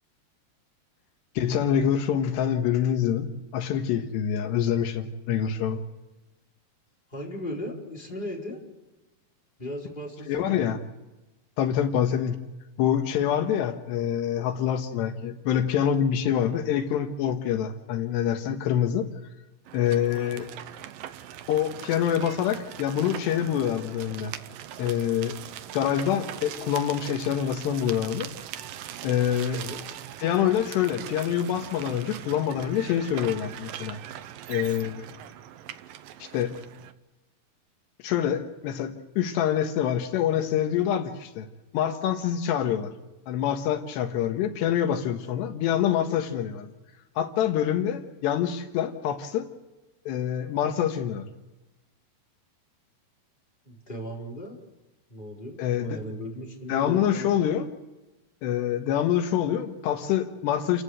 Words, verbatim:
Geçen Regular Show'un bir tane bölümünü izledim. Aşırı keyifliydi ya. Özlemişim Regular Show'u. Hangi bölüm? İsmi neydi? Birazcık Şey var bahsetsene. ya, tabii tabii bahsedeyim. Bu şey vardı ya, e, hatırlarsın belki. Böyle piyano gibi bir şey vardı. Elektronik org ya da hani ne dersen kırmızı. E, O piyanoya basarak ya bunu şeyde buluyorlardı bölümde. E, Garajda e, kullanılmamış eşyaların arasından buluyorlardı. E, Piyanoyla şöyle, piyanoyu basmadan önce, kullanmadan önce şeyi söylüyorlardı mesela. E, işte Şöyle mesela üç tane nesne var işte. O nesneleri diyorlardı ki işte Mars'tan sizi çağırıyorlar. Hani Mars'a şey yapıyorlar gibi. Piyanoya basıyordu sonra. Bir anda Mars'a ışınlanıyorlar. Hatta bölümde yanlışlıkla Paps'ı e, Mars'a ışınlıyorlar. Devamında ne oluyor? E, Ama de- yani bölümün sonunda ne Devamında da şu oluyor? oluyor. E, devamında da şu oluyor. Paps'ı Mars'a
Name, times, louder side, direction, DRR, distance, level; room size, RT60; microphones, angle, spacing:
voice 1, 1.4-5.8 10.3-10.8 11.6-12.4 12.8-19.1 19.7-20.5 21.5-24.3 24.8-25.4 25.7-28.3 29.0-29.7 30.2-34.0 34.5-35.1 36.3-36.6 38.0-41.5 41.7-42.9 43.3-46.7 47.2-49.5 50.1-51.3 55.6-56.0 56.7-57.7 58.4-60.8, left 9 dB, 90° left, 6 dB, 3.6 m, -26 dB
voice 2, 7.1-8.6 9.6-10.8 20.1-20.6 29.5-29.8 53.6-54.6 55.1-57.6, equal, 10° left, -1 dB, 4.7 m, -37 dB
sound 1, 19.7-36.9, right 11 dB, 70° right, 2.4 m, -41 dB
29.5 x 16.0 x 8.1 m, 1.1 s
omnidirectional pair, 4.8 m